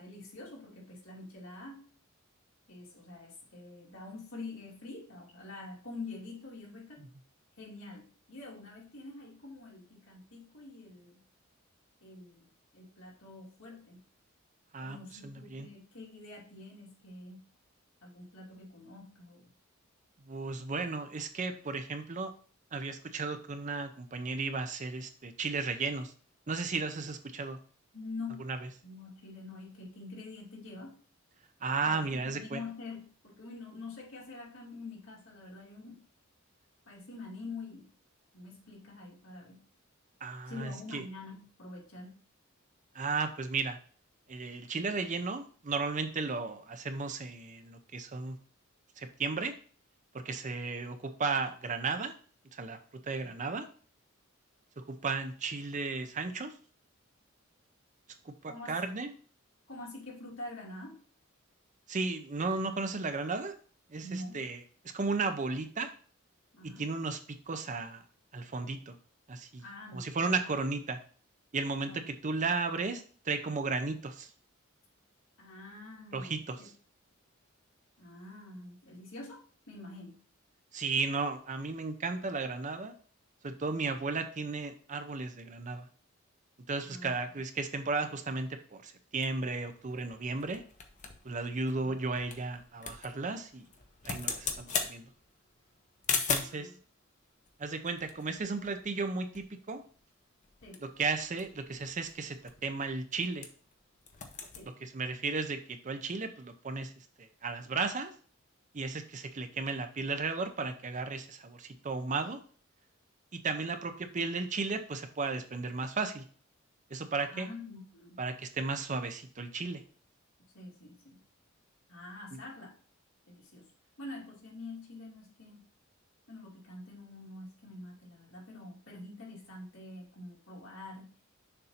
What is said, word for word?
delicioso porque pues la michelada es, o sea, es, eh, da un fri, eh, frita, o sea, la, con hielito bien rica, genial. Y de una vez tienes ahí como el picantico y el, el, el plato fuerte. Ah, no sé, suena bien. Qué, ¿Qué idea tienes? ¿Qué, algún plato que conozcas? O... Pues bueno, es que, por ejemplo, había escuchado que una compañera iba a hacer este chiles rellenos. No sé si los has escuchado No, alguna vez. no, chile no. ¿Y qué, qué ingredientes lleva? Ah, Para mira, es de animo a cuenta. hacer, porque uy, no, no sé qué hacer acá en mi casa, la verdad, yo no, a ver si me animo y me explicas ahí para ver si Ah, lo es hago que mañana, aprovechar. Ah, pues mira, el chile relleno normalmente lo hacemos en lo que son septiembre, porque se ocupa granada, o sea, la fruta de granada, se ocupan chiles anchos, se ocupa ¿Cómo así, carne. cómo así que fruta de granada? Sí, ¿no, no conoces la granada? Es No, este, es como una bolita y ajá. tiene unos picos a- al fondito, así, Ah, como si fuera una coronita. Y el momento que tú la abres, trae como granitos ah, rojitos. el- ah, delicioso, me imagino. Sí, no, a mí me encanta la granada. Sobre todo mi abuela tiene árboles de granada. Entonces, pues Ah, cada vez que es temporada, justamente por septiembre, octubre, noviembre, pues la ayudo yo a ella a bajarlas y ahí no las estamos comiendo. Entonces, haz de cuenta, como este es un platillo muy típico, sí, lo que hace, lo que se hace es que se tatema el chile. Lo sí. que se me refiere es de que tú al chile, pues lo pones este, a las brasas y haces que se le queme la piel alrededor para que agarre ese saborcito ahumado y también la propia piel del chile pues se pueda desprender más fácil. ¿Eso para Ah, qué? Para que esté más suavecito el chile. sí, sí, sí. Ah, asarla. Delicioso. Bueno, de por sí a mí el chile no es que, bueno, lo picante no, no es que me mate, la verdad, pero, pero es interesante como probar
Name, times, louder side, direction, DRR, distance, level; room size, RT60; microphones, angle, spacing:
voice 1, 0.0-1.8 2.7-7.0 7.6-11.2 12.0-14.0 14.8-17.4 18.0-19.4 27.9-28.5 28.8-30.9 31.8-36.0 36.9-37.9 38.3-39.6 40.5-42.1 58.5-58.8 59.7-61.0 64.0-64.4 66.5-66.9 69.6-70.1 70.4-70.6 71.8-72.0 75.4-76.7 78.0-80.2 86.8-87.1 96.3-96.8 100.6-100.9 104.5-104.7 117.2-118.2 120.4-121.2 121.9-122.7 123.3-123.7 124.0-125.6 126.3-131.1, left 2 dB, 75° left, -4 dB, 2.5 m, -46 dB
voice 2, 15.2-15.7 20.2-22.3 22.7-26.1 26.5-27.6 28.4-28.6 31.6-32.6 40.2-41.0 42.9-43.8 44.3-48.4 49.0-49.5 50.1-52.1 52.5-52.8 53.0-53.7 54.8-56.5 58.2-59.1 61.9-63.5 63.9-64.6 64.9-65.9 66.6-68.0 68.3-69.0 69.3-69.6 69.9-71.0 71.5-74.3 76.1-76.6 80.7-82.9 83.4-85.9 86.7-90.6 91.2-93.7 94.0-95.1 96.3-96.7 97.6-99.8 100.8-103.5 104.8-108.1 108.7-112.4 113.3-116.2 116.9-117.5 118.2-119.8 122.3-122.4, right 4 dB, 35° right, 8 dB, 0.6 m, -34 dB
sound 1, 89.2-96.7 97.5-99.1 99.3-99.5 99.7-100.0 100.4-103.7 104.0-104.7, left 5 dB, 35° left, 0.7 m, -39 dB
6.7 x 2.7 x 5.6 m, 0.43 s
head